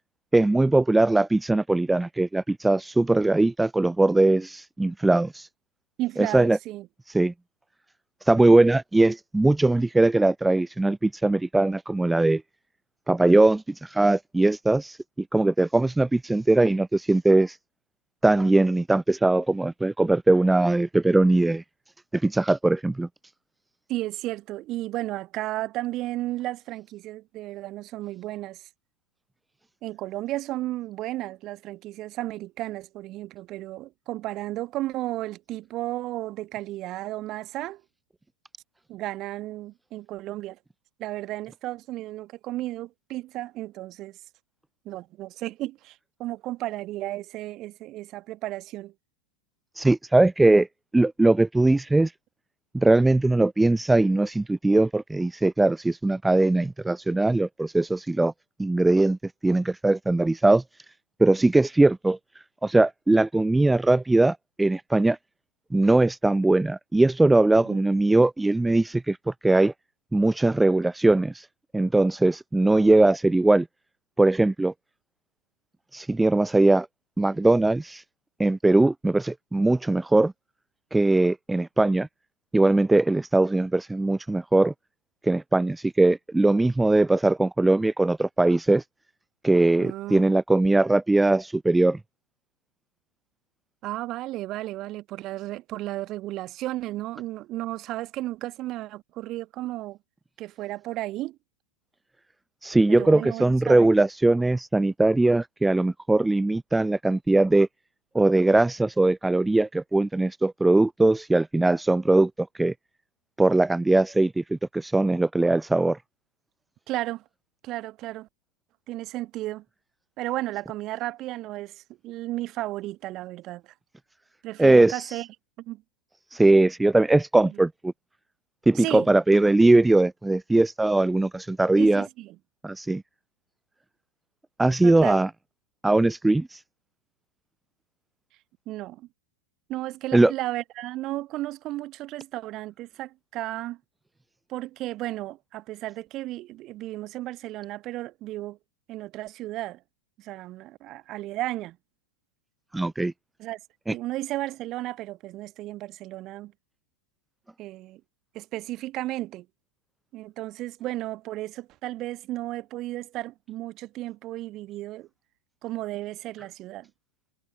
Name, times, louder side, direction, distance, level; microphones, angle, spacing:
voice 1, 0.3-5.5 6.2-6.6 7.1-7.3 8.3-12.4 13.1-15.0 15.3-17.6 18.2-21.6 22.1-23.1 49.8-50.7 50.9-52.1 52.7-58.3 58.6-59.2 59.4-60.6 61.2-62.2 62.6-65.2 65.7-69.7 70.1-71.5 71.7-73.7 74.2-74.7 75.9-76.9 77.2-78.0 78.4-80.3 80.9-82.1 82.5-84.7 85.2-88.8 89.4-92.0 102.6-107.7 108.1-112.7 113.4-116.0 124.6-125.1 126.3-127.9 128.7-132.1 132.6-133.0 134.6-135.3 135.8-136.6 140.1-140.3 152.7-153.1 153.9-154.0, right 2 dB, 5° right, 0.5 m, -20 dB
voice 2, 6.0-6.9 23.9-28.6 29.8-37.8 38.9-40.6 41.0-44.2 44.8-48.9 67.6-67.8 89.8-90.3 93.8-100.0 100.4-101.4 102.9-103.9 116.9-117.2 117.6-118.3 118.9-119.6 120.2-123.7 124.4-125.3 125.6-125.8 127.4-127.6 128.7-129.1 131.8-132.4 134.8-135.2 138.7-139.1 139.7-143.8 144.5-148.6 148.9-149.8 150.2-151.8 153.4-153.6 153.9-156.5 157.6-158.0 158.3-159.5 160.1-165.1 165.6-166.9, right 16 dB, 35° right, 1.6 m, -34 dB
figure-of-eight pair, 90°, 0 cm